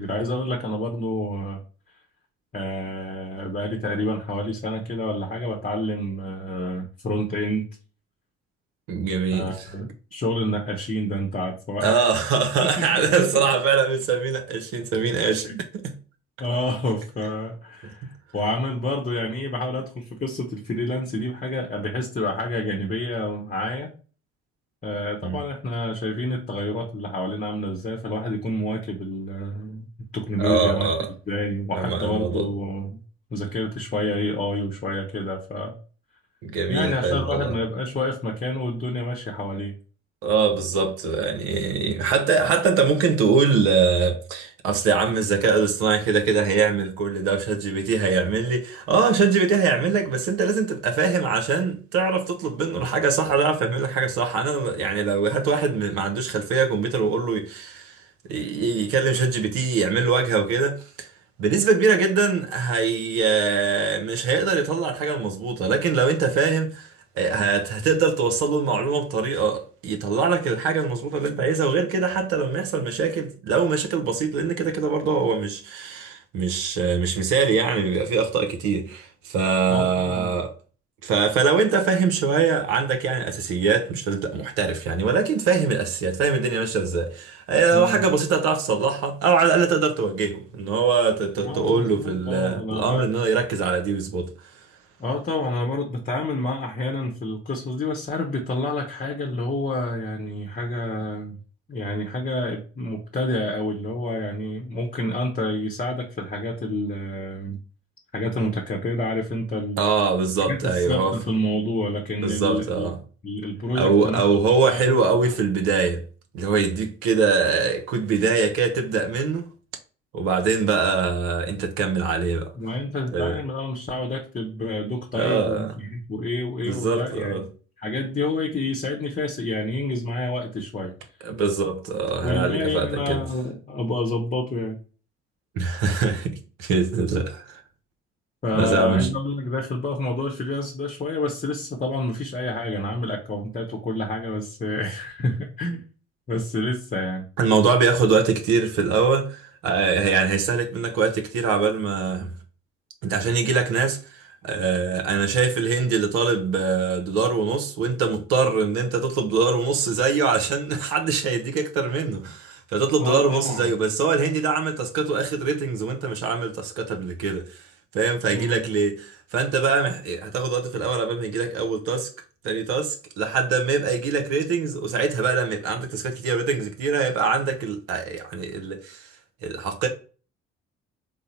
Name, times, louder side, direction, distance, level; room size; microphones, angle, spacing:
voice 1, 0.0-1.6 2.5-7.7 9.3-12.1 12.6-13.0 13.3-13.4 15.4-15.6 16.4-23.9 24.8-29.9 30.1-30.9 31.3-33.0 33.3-35.8 36.7-39.8 79.7-80.3 87.7-88.0 91.4-93.1 95.0-101.3 101.7-107.6 108.1-109.9 110.5-112.9 113.2-114.2 114.6-115.3 122.6-127.3 127.8-130.9 132.2-134.8 138.4-145.8 146.3-147.3 163.0-163.7 168.3-168.6, left 1 dB, 25° left, 0.8 m, -28 dB
voice 2, 8.9-9.5 11.8-15.9 18.0-18.1 25.2-25.4 30.4-31.1 31.7-32.5 36.4-37.4 40.2-58.0 58.3-61.1 61.4-66.9 67.2-80.5 81.0-94.3 109.8-111.1 112.2-113.0 113.7-116.0 116.3-119.5 120.1-122.5 123.1-123.4 125.1-125.7 126.6-127.5 131.2-133.2 135.6-137.6 138.5-139.1 147.4-152.3 153.0-167.5 167.9-172.1 172.4-179.1 179.4-179.9, right 5 dB, 70° right, 0.6 m, -23 dB
3.8 x 2.0 x 4.1 m
hypercardioid pair, 50°, 33 cm